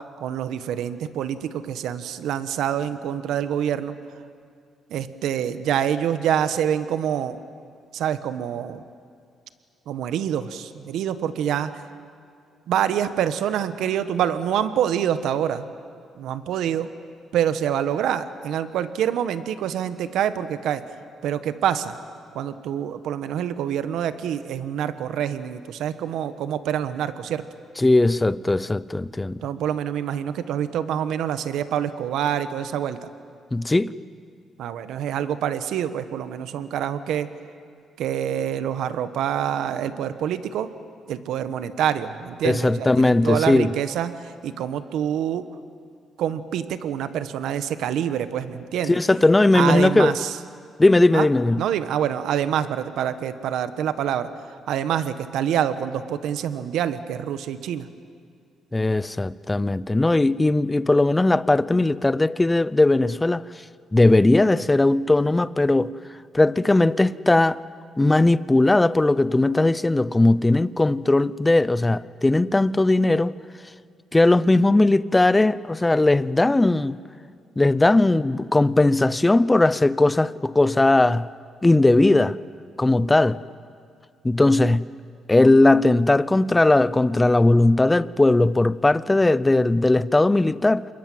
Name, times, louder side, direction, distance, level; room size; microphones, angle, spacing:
voice 1, 0.2-4.0 4.9-7.4 7.9-8.8 9.9-11.8 12.7-15.6 16.2-16.9 17.3-20.8 21.2-22.0 22.3-27.4 29.4-33.1 34.6-37.3 38.0-40.7 41.1-45.4 46.2-49.0 49.5-50.4 51.1-51.3 51.6-54.3 54.7-57.9, right 9 dB, 80° right, 1.3 m, -26 dB
voice 2, 27.8-29.4 33.5-33.9 42.4-43.7 48.9-50.2 50.8-51.6 58.7-63.4 63.9-65.9 66.3-67.6 68.0-73.3 74.1-77.0 77.6-81.3 81.6-82.4 82.8-83.4 84.2-84.9 85.3-90.9, left 2 dB, 15° left, 0.7 m, -18 dB
27.0 x 22.0 x 9.3 m
cardioid pair, 90°, 0 cm